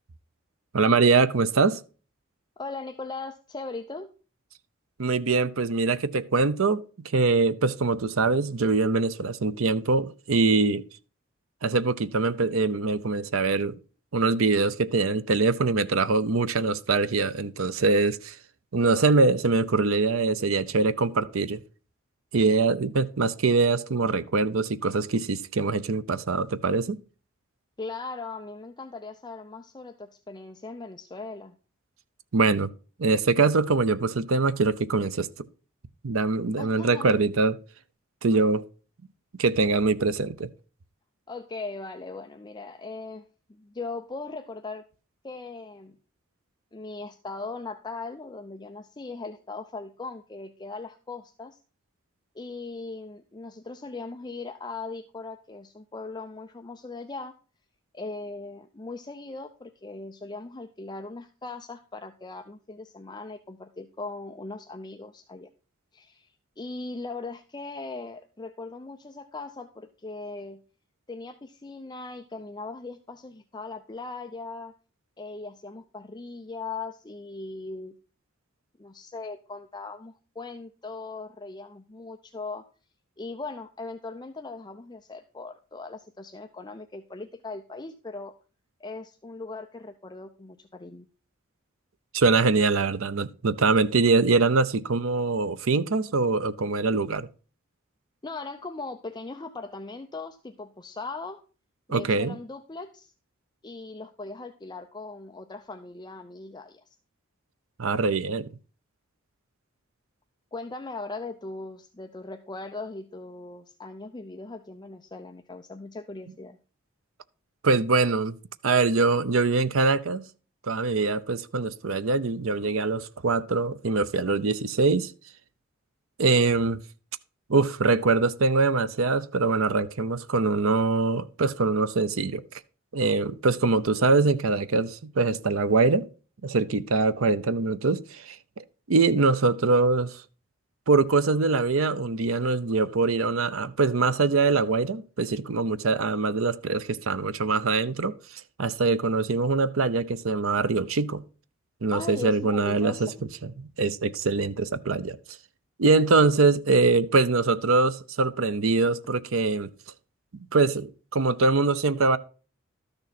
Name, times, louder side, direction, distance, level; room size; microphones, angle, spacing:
voice 1, 0.7-1.8 5.0-6.8 7.1-10.8 11.6-13.8 14.1-18.4 18.7-21.6 22.3-27.0 32.3-32.7 33.0-35.3 36.0-37.6 38.2-38.6 39.4-40.5 92.1-97.3 101.9-102.4 107.8-108.5 117.6-118.4 118.6-120.2 120.6-125.1 126.2-126.8 127.5-132.4 132.9-136.1 136.4-138.4 138.9-140.2 140.9-148.1 148.6-151.2 151.8-153.1 153.4-155.2 155.8-159.7 160.5-162.2, right 3 dB, 80° right, 0.7 m, -23 dB
voice 2, 2.6-4.1 27.8-31.5 36.6-37.2 41.3-43.2 43.5-44.9 45.2-46.0 46.7-51.6 52.3-57.3 57.9-65.5 65.9-70.6 71.1-74.7 75.2-78.0 78.8-82.6 83.2-88.3 88.8-91.1 98.2-101.4 101.9-103.1 103.6-106.8 110.5-116.6 151.9-153.1, left 3 dB, 20° left, 0.6 m, -39 dB
12.5 x 6.7 x 4.2 m
head